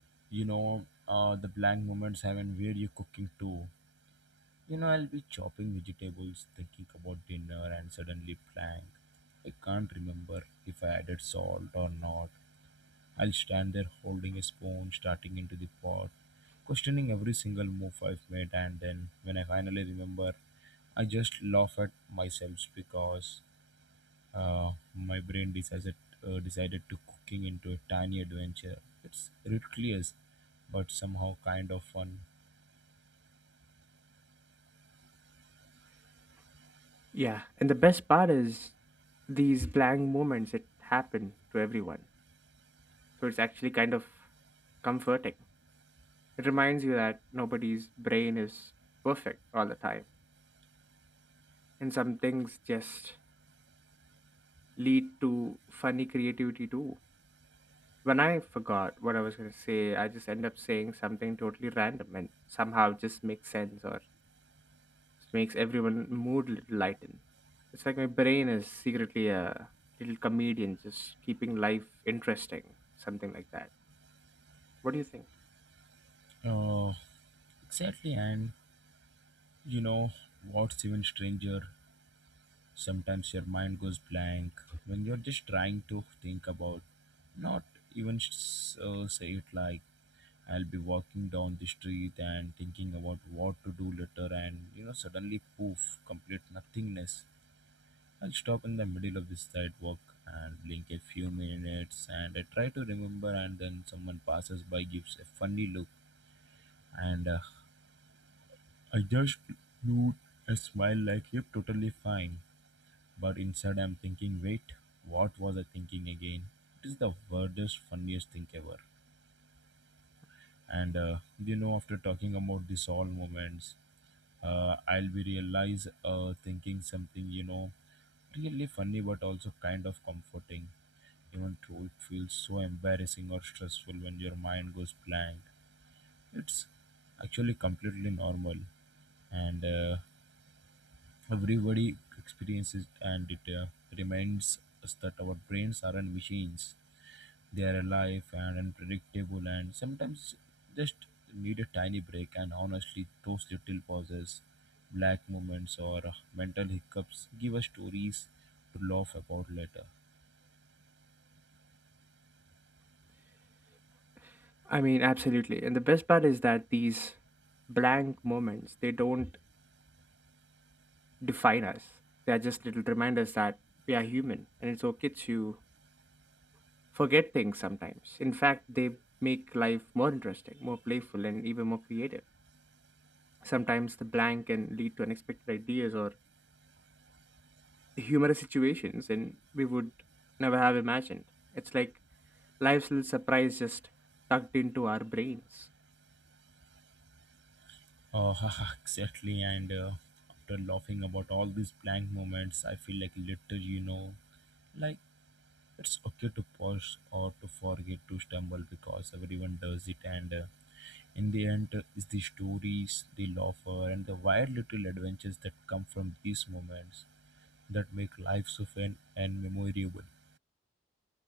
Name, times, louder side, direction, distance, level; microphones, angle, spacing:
voice 1, 0.3-3.7 4.7-6.7 6.9-8.8 9.7-10.4 10.8-12.3 13.2-16.1 16.7-20.3 21.0-22.7 22.9-23.4 24.3-25.9 26.2-27.0 27.3-28.8 29.4-30.1 30.7-32.2 76.4-77.0 77.7-78.5 79.6-80.1 80.4-81.7 82.8-84.5 84.9-86.8 87.4-87.6 87.9-89.8 90.5-95.7 96.1-97.2 98.2-100.0 100.3-105.1 105.4-105.8 106.9-107.5 108.9-109.4 109.8-110.2 110.5-112.4 113.2-114.6 115.0-116.4 116.8-118.8 120.7-123.7 124.4-127.7 128.3-130.2 130.5-130.7 131.3-135.4 136.3-136.6 137.2-138.6 139.3-140.0 141.3-142.0 142.4-144.6 144.8-146.7 147.1-147.2 147.5-150.4 150.7-150.9 151.3-154.4 154.9-157.0 157.3-158.2 158.7-159.8 198.1-200.0 200.5-204.1 204.7-205.0 205.8-206.3 206.6-207.3 207.6-210.5 210.8-215.3 215.7-217.0 217.7-220.0, right 2 dB, 70° right, 6.9 m, -35 dB
voice 2, 37.1-38.7 39.3-42.0 43.2-44.1 44.8-45.3 46.4-48.7 49.0-50.0 51.8-53.2 54.8-57.0 58.0-64.0 65.3-67.0 67.7-69.7 70.0-72.6 73.0-73.7 74.8-75.2 164.2-164.3 164.6-167.1 167.7-169.3 171.2-172.0 172.3-173.6 173.9-175.6 176.9-182.2 183.4-185.2 185.5-186.1 188.0-189.9 190.4-191.2 191.5-191.9 192.6-193.8 194.3-195.7, right 1 dB, 10° right, 1.7 m, -31 dB
head